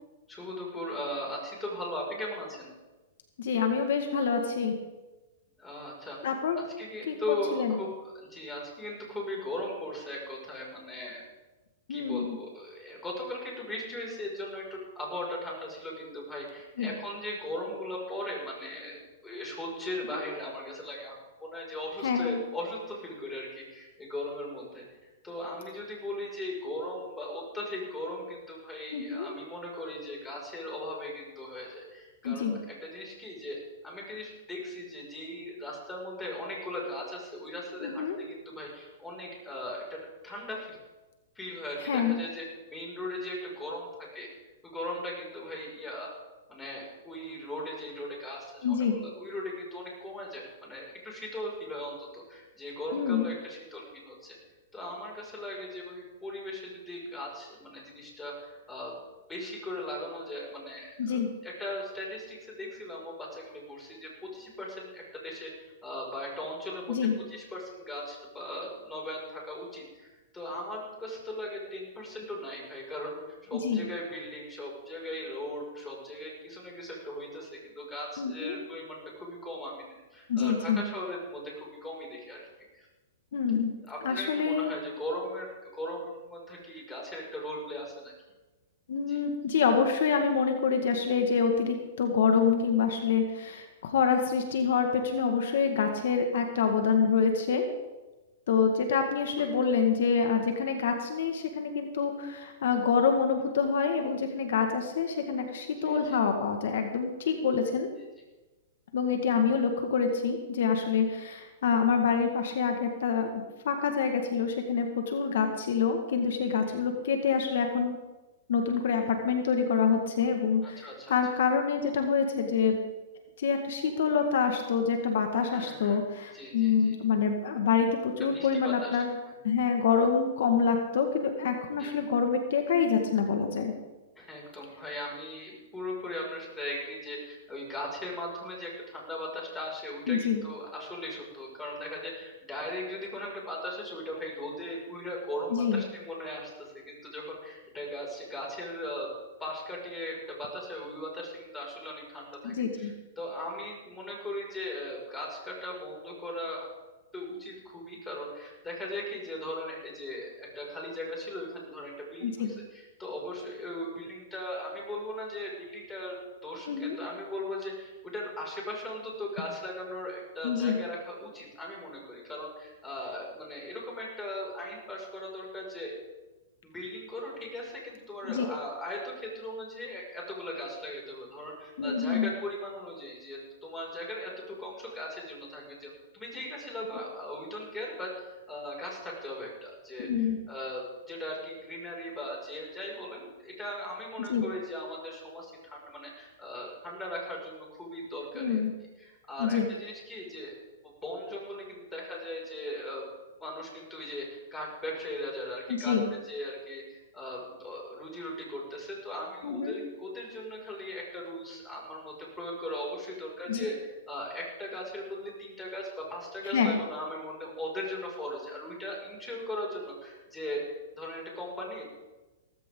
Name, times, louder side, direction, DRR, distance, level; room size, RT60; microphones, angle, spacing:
voice 1, 0.3-2.7 5.6-11.2 11.9-24.8 25.2-33.6 33.8-40.8 41.3-44.3 44.6-46.1 46.5-54.4 54.7-59.0 59.3-67.0 67.3-82.5 82.7-82.9 83.8-88.1 89.1-89.2 99.4-99.5 105.8-106.2 116.6-116.9 120.6-121.2 125.4-126.0 126.3-126.9 128.2-129.0 129.3-129.4 131.8-132.0 134.2-149.1 149.4-156.7 157.1-175.9 176.6-198.7 199.0-200.6 201.0-203.1 203.4-206.0 206.2-221.8, left 1 dB, 10° left, -3 dB, 6.0 m, -39 dB
voice 2, 3.4-4.7 6.2-6.6 7.1-7.2 7.5-7.8 11.9-12.4 16.8-16.9 22.0-22.4 28.9-29.3 32.2-32.6 37.8-38.2 41.9-42.2 48.6-49.0 52.9-53.3 61.0-61.3 66.9-67.2 73.6-73.8 78.2-78.6 80.3-80.8 83.3-83.7 84.0-84.7 88.9-97.7 98.5-107.9 108.9-117.9 118.5-122.8 123.4-129.1 129.4-133.7 140.1-140.4 145.5-145.8 152.4-152.9 162.2-162.5 166.7-167.0 170.4-170.8 178.3-178.5 181.8-182.3 190.0-190.4 194.3-194.5 198.4-198.7 199.4-199.7 205.7-206.1 209.4-209.8 213.5-213.6 216.5-216.8, left 6 dB, 75° left, 5 dB, 1.8 m, -27 dB
17.5 x 15.0 x 3.9 m, 1.1 s
hypercardioid pair, 135°, 0 cm